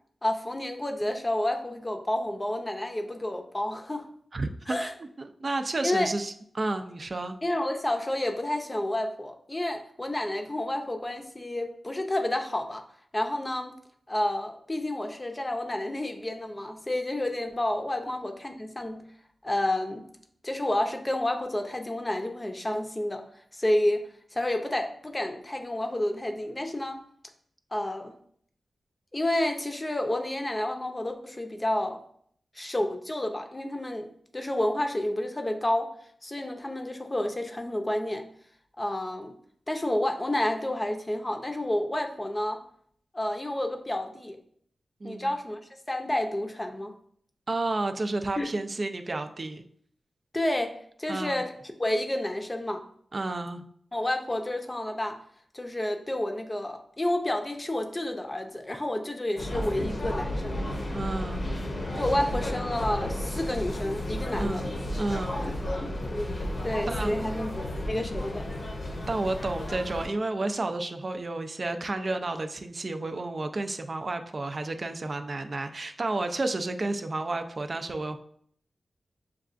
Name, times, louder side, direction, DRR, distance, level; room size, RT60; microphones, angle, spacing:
voice 1, 0.2-4.1 4.7-4.9 5.8-6.1 7.4-12.8 13.1-13.7 14.1-19.0 19.4-20.1 20.4-23.2 23.5-24.0 24.3-27.0 27.7-28.2 29.1-32.0 32.5-34.1 34.3-35.9 36.2-38.3 38.8-39.3 39.7-42.6 43.1-44.4 45.0-45.6 45.9-46.9 48.4-48.5 50.3-51.5 51.8-52.8 53.9-55.2 55.5-60.6 62.0-64.7 65.4-65.5 66.1-68.5, left 1 dB, 25° left, 5 dB, 0.6 m, -30 dB
voice 2, 4.3-4.9 5.2-7.4 45.0-45.4 47.5-49.6 51.1-51.4 53.1-53.6 60.9-61.6 64.4-64.7 65.0-65.5 66.4-66.5 66.9-67.2 69.1-78.2, right 2 dB, 50° right, 7 dB, 0.4 m, -31 dB
sound 1, 59.4-70.1, left 1 dB, 60° left, 0.8 m, -33 dB
6.5 x 2.3 x 2.5 m, 0.63 s
cardioid pair, 60°, 0 cm